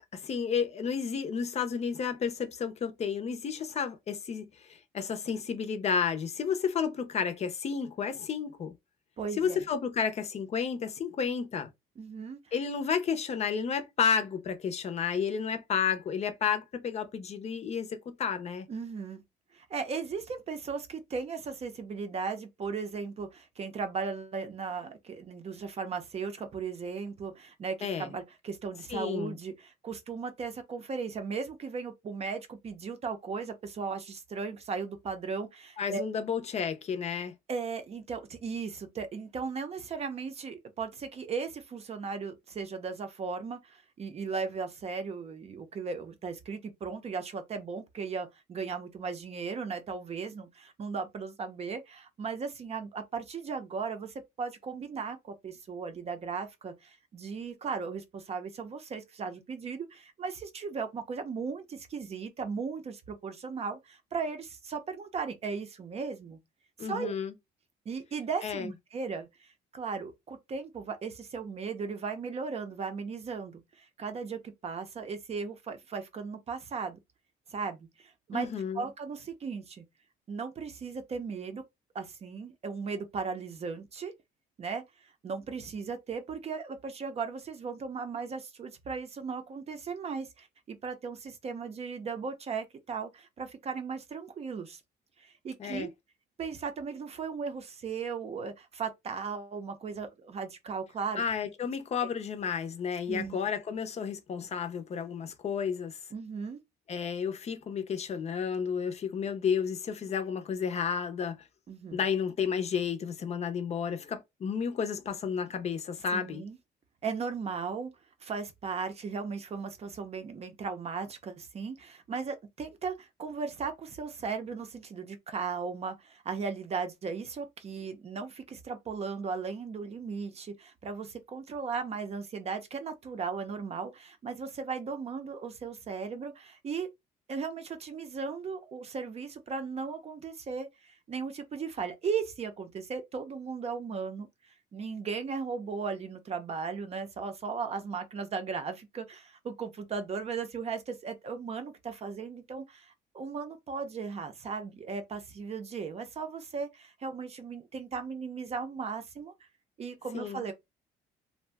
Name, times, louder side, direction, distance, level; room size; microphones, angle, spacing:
voice 1, 0.0-8.7 9.4-11.7 12.5-18.7 27.8-28.1 28.9-29.3 35.8-37.3 66.8-67.3 68.4-68.7 78.3-78.9 95.6-95.9 101.2-106.0 106.9-111.4 111.9-116.4 160.1-160.5, left 6 dB, 40° left, 0.6 m, -31 dB
voice 2, 9.2-9.6 12.0-12.4 18.7-19.2 19.5-36.0 37.5-66.4 66.8-67.1 67.9-69.5 69.7-77.0 77.5-78.5 78.7-79.8 80.3-81.6 81.9-84.1 84.6-84.8 85.2-94.8 95.2-95.9 96.4-101.2 102.0-102.1 103.1-103.4 106.1-106.6 111.7-112.0 116.1-116.6 117.0-117.9 118.2-136.9 137.3-144.3 144.7-159.3 159.8-160.5, right 5 dB, 40° right, 0.6 m, -37 dB
2.6 x 2.2 x 3.3 m
cardioid pair, 110°, 17 cm